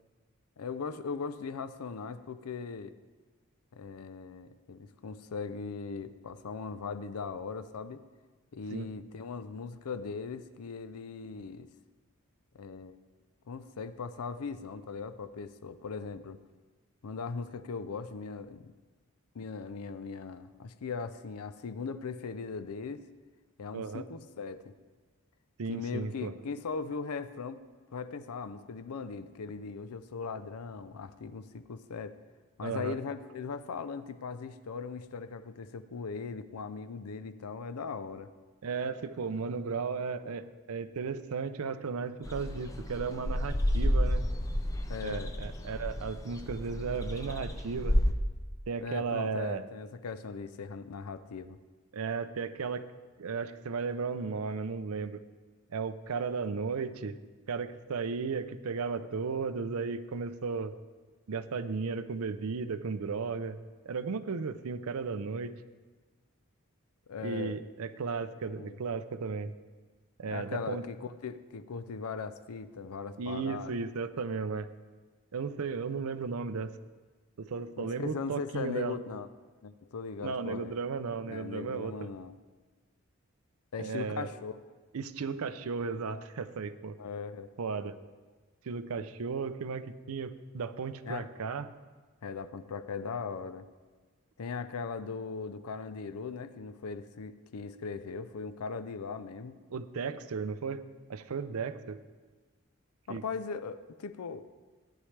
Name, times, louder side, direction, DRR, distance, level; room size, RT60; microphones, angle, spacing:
voice 1, 0.6-3.0 3.7-8.0 8.5-11.7 12.5-13.0 13.5-16.4 17.0-18.7 19.3-23.1 23.6-24.7 25.7-27.6 27.9-32.2 32.6-38.3 44.9-45.3 48.8-51.6 67.1-67.6 68.5-68.8 70.3-73.7 77.8-79.3 79.6-80.8 81.3-82.3 83.7-84.6 87.0-87.5 91.0-91.3 92.2-93.6 94.4-99.6 103.1-104.5, left 5 dB, 90° left, 13 dB, 0.5 m, -39 dB
voice 2, 23.7-24.1 25.6-26.3 32.6-33.0 38.6-44.2 45.0-48.0 48.7-49.7 51.9-52.9 53.2-55.2 55.7-57.2 57.5-60.7 61.3-63.6 63.9-65.5 67.2-69.5 70.2-70.8 73.2-74.7 75.3-76.7 77.4-79.0 80.2-82.1 83.8-84.3 84.9-86.9 87.6-88.0 88.6-91.7 99.7-100.8 101.1-102.0 103.1-103.2, right 5 dB, 80° right, 12 dB, 0.5 m, -35 dB
sound 1, 42.3-48.1, equal, 15° left, 0.4 m, -31 dB
14.0 x 9.9 x 3.3 m, 1.4 s
head